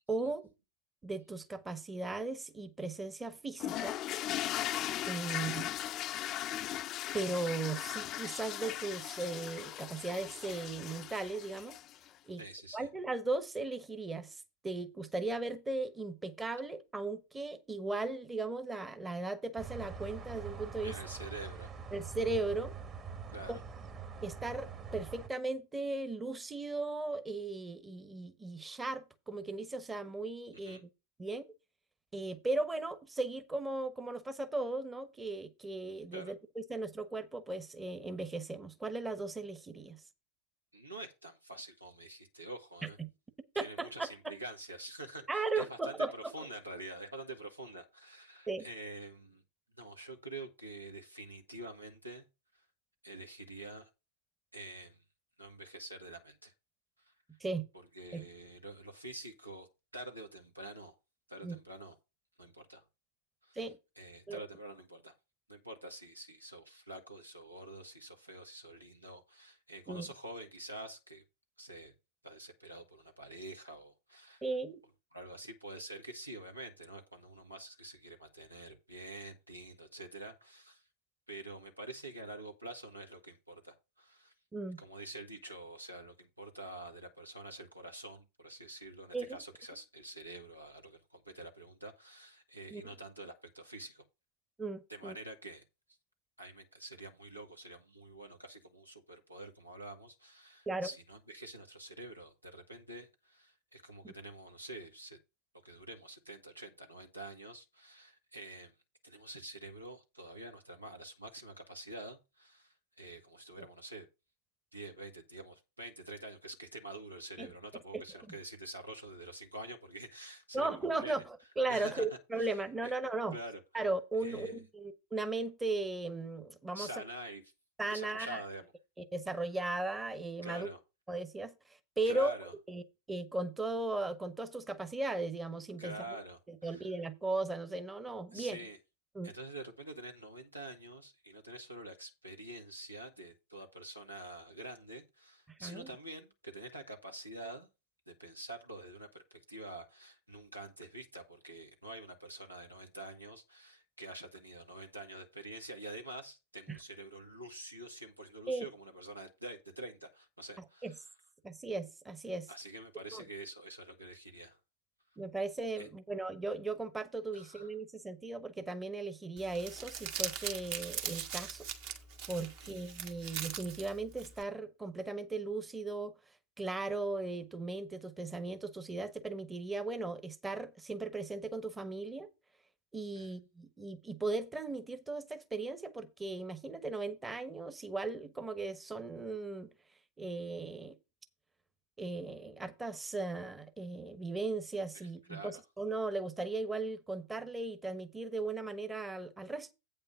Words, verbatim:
o de tus capacidades y presencia física, eh, pero sí quizás de tus eh, capacidades eh, mentales, digamos. ¿Y Sí, sí, cuál sí. de las dos elegirías? ¿Te gustaría verte impecable, aunque igual, digamos, la, la edad te pase la cuenta desde un punto de Con el vista cerebro, del cerebro? claro. Estar perfectamente lúcido, eh, y y y sharp, como quien dice, o sea, muy, Ujú. eh, bien, eh, pero bueno, seguir como como nos pasa a todos, ¿no? Que que desde el Claro. punto de vista de nuestro cuerpo, pues, eh, envejecemos. ¿Cuál de las dos elegirías? No es tan fácil como me dijiste, ojo, ¿eh? Tiene muchas implicancias. Es ¡Claro! bastante profunda en realidad, es bastante profunda. Sí, Em, no, yo creo que definitivamente elegiría em, no envejecer de la mente. sí, sí, Porque lo, lo físico, tarde o temprano, tarde o mm, temprano, no importa. sí, Eh, tarde o cierto, temprano no importa. No importa si, si sos flaco, si sos gordo, si sos feo, si sos lindo. Eh, cuando mm, sos joven quizás, que se estás desesperado por una pareja o sí, por algo así, puede ser que sí, obviamente, ¿no? Es cuando uno más que se quiere mantener bien, lindo, etcétera. Pero me parece que a largo plazo no es lo que importa. mm, Como dice el dicho, o sea, lo que importa de la persona es el corazón, por así decirlo, en este sí, caso quizás el cerebro, a, a lo que nos compete la pregunta, eh, y mm, no tanto el aspecto físico. mm, De mm, manera que a mí me- sería muy loco, sería muy bueno, casi como un superpoder, como hablábamos, claro, si no envejece nuestro cerebro. De repente es como que tenemos, no sé, se- lo que duremos, setenta ochenta noventa años, eh, y tenemos el cerebro todavía a, nuestra, ma- a su máxima capacidad, eh, como si tuviéramos, no sé, diez veinte digamos, veinte treinta años, que, es- que esté maduro el sí, cerebro, ¿no? Tampoco que se nos quede sin desarrollo desde los cinco años porque sería un no, no, no, cumpleaños. claro, sí, problema. No, no, no, no. Claro. Claro, un un eh, una mente, mm, vamos a Sana y sana, desarrollada, digamos. eh, desarrollada, eh, madura, Claro, como decías, pero, claro, eh, eh, con todo con todas tus capacidades, digamos, sin pensar claro. que se te olviden las cosas, no sé, no, no, bien. Sí. Mm, Entonces de repente tenés noventa años y no tenés solo la experiencia de toda persona grande, sino ajá, también que tenés la capacidad de pensarlo desde una perspectiva nunca antes vista, porque no hay una persona de noventa años que haya tenido noventa años de experiencia y además tenga un cerebro lúcido, cien por ciento lúcido, sí, como una persona de, de treinta, no sé. así es, así es, así es. Así que me parece que eso, eso es lo que elegiría. Me parece, Eh, bueno, yo, yo comparto tu visión en ese sentido porque también elegiría eso si fuese el caso, porque definitivamente estar completamente lúcido, claro, de tu mente, tus pensamientos, tus ideas, te permitiría, bueno, estar siempre presente con tu familia eh, y, y- y poder transmitir toda esta experiencia, porque imagínate, noventa años, igual como que son... eh, eh, hartas ah, eh, vivencias eh, y, y cosas claro. que a uno le gustaría igual contarle y transmitir de buena manera al, al resto.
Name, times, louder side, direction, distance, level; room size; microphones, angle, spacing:
voice 1, 0.1-0.5 1.0-4.0 5.1-5.7 7.1-11.8 12.3-12.4 12.7-14.4 14.6-20.9 21.9-22.7 23.5-23.6 24.2-30.9 31.2-31.4 32.1-36.3 36.7-40.0 42.8-42.9 43.5-44.1 45.3-46.1 48.5-48.7 57.4-57.6 58.1-58.2 61.4-61.6 63.5-63.8 64.3-64.4 69.9-70.1 74.4-74.8 84.5-84.8 89.1-89.4 92.7-92.8 94.6-95.2 100.7-100.9 104.0-104.1 117.4-117.5 117.9-118.0 120.5-123.3 123.7-126.9 127.8-128.4 129.1-130.7 131.1-131.5 132.0-132.3 132.7-132.8 133.1-135.9 136.5-138.6 139.1-139.3 145.6-145.9 156.7-156.8 158.5-158.6 160.8-160.9 161.4-162.5 163.1-163.2 165.2-171.7 172.3-176.1 176.6-182.3 182.9-189.7 190.2-191.0 192.0-199.7, right 2 dB, 10° right, 1.0 m, -37 dB
sound 1, 3.6-12.1, left 13 dB, 35° left, 0.5 m, -38 dB
voice 2, 12.4-12.9 20.8-21.7 23.3-23.6 30.6-30.8 36.1-36.3 40.7-43.0 43.5-49.4 49.8-52.2 53.0-53.9 54.5-55.0 55.4-56.5 57.0-57.1 57.9-59.7 59.9-60.9 61.3-62.0 62.4-62.8 63.4-63.6 64.0-65.1 65.5-71.2 71.6-71.9 72.2-74.5 75.1-80.8 81.3-84.3 84.8-94.0 94.9-95.6 96.4-105.2 105.6-108.7 109.0-114.1 114.7-121.2 121.7-122.1 122.4-123.0 123.3-123.6 124.2-124.6 126.7-127.4 127.9-128.7 130.4-130.8 132.1-132.5 135.8-136.9 138.3-138.8 139.2-147.7 148.1-161.0 162.5-164.6 165.8-165.9 167.3-167.7 172.6-172.8 183.1-183.3 195.0-195.6, right 2 dB, 85° right, 1.7 m, -47 dB
sound 2, 19.6-25.3, right 6 dB, 30° right, 1.4 m, -44 dB
Crumpling crinkling, 169.4-174.4, right 8 dB, 50° right, 1.5 m, -41 dB
8.7 x 5.5 x 5.4 m
figure-of-eight pair, 90°, 0 cm